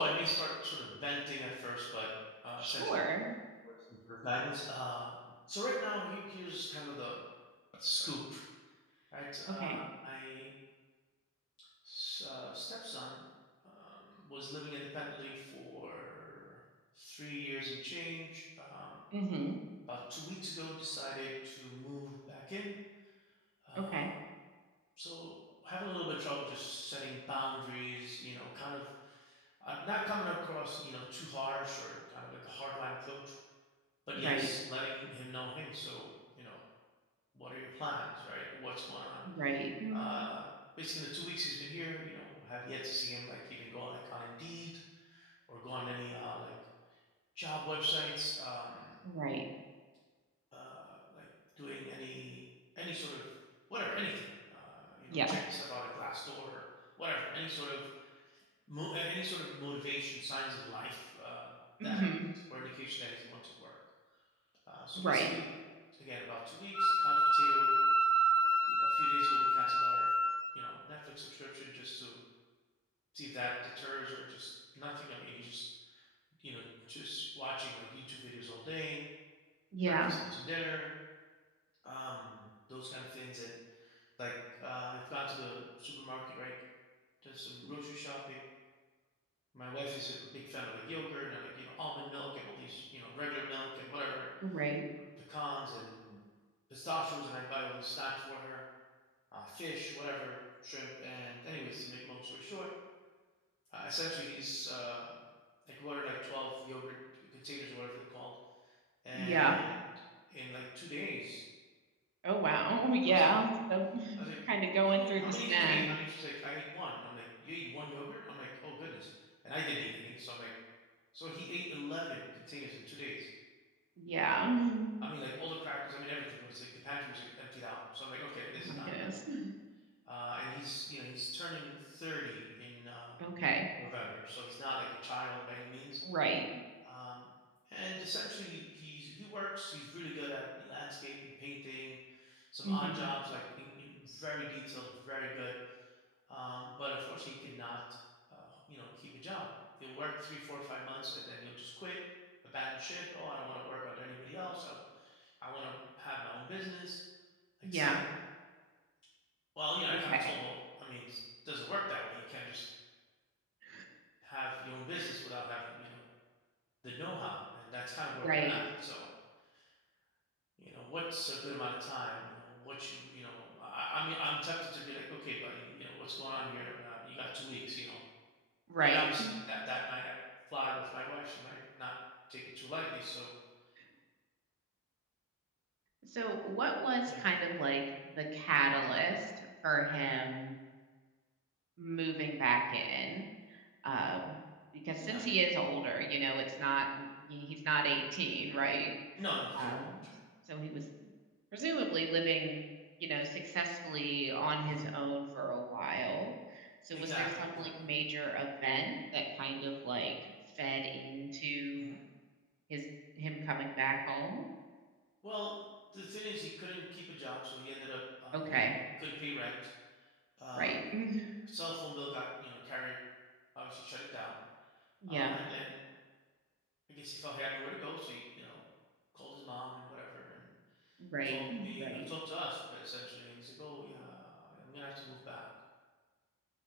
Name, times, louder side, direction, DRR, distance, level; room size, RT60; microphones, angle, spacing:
voice 1, 0.0-2.1 2.4-3.1 3.6-5.1 5.5-7.2 7.8-8.5 9.1-10.5 11.8-13.2 13.6-16.6 16.9-19.0 19.9-22.8 23.6-24.1 25.0-25.4 25.6-33.2 34.1-36.1 36.3-36.6 37.3-39.2 39.9-40.5 40.8-46.5 47.3-48.9 50.5-51.3 51.6-52.4 52.8-53.3 53.7-56.6 57.0-58.4 58.7-61.5 61.8-62.0 62.5-63.8 64.7-65.4 66.0-67.7 68.7-70.1 70.5-72.2 73.1-76.1 76.4-79.0 79.9-80.9 81.8-86.5 87.2-88.5 89.5-94.6 95.3-96.2 96.7-98.6 99.3-102.7 103.7-105.2 105.7-108.3 108.6-108.7 109.0-109.8 110.3-111.4 113.1-113.3 114.2-114.4 114.9-119.1 119.4-120.5 121.1-123.3 125.0-129.2 130.1-133.2 133.8-136.0 136.8-137.2 137.7-145.8 146.3-147.8 148.3-149.5 149.8-152.0 152.5-157.0 157.7-158.0 159.6-162.7 164.2-166.0 166.8-169.1 169.5-169.6 170.6-178.0 178.8-180.2 180.5-181.9 182.3-183.3 187.1-187.2 195.0-195.3 199.2-199.8 200.0-200.1 204.6-204.9 206.9-207.9 211.7-212.0 215.2-215.6 215.9-218.7 219.0-219.7 220.4-220.8 221.5-223.0 223.6-224.4 225.1-225.8 226.9-228.6 229.1-230.5 230.8-231.0 231.2-235.5, equal, 25° left, -7 dB, 0.3 m, -43 dB
voice 2, 2.6-3.4 9.6-9.8 19.1-19.6 23.7-24.1 34.2-34.5 39.3-40.1 49.0-49.4 55.1-55.3 61.8-62.2 65.0-65.3 79.7-80.1 94.4-94.8 109.1-109.6 112.2-115.8 124.0-124.9 128.6-129.5 133.2-133.7 136.1-136.4 142.6-143.0 157.6-158.0 160.1-160.2 163.6-163.9 164.9-165.1 168.2-168.6 178.7-179.3 183.8-183.9 186.1-187.8 188.1-189.3 189.6-190.6 191.8-194.4 194.7-199.2 199.6-200.1 200.5-201.1 201.5-202.6 203.0-210.1 210.6-212.0 212.7-212.8 213.2-214.5 218.3-218.8 220.5-221.3 225.0-225.3 231.0-232.0, right 4 dB, 55° right, 4 dB, 0.3 m, -34 dB
Wind instrument woodwind instrument, 66.7-70.5, equal, 40° left, 0.9 m, -29 dB
3.3 x 2.9 x 2.3 m, 1.4 s
head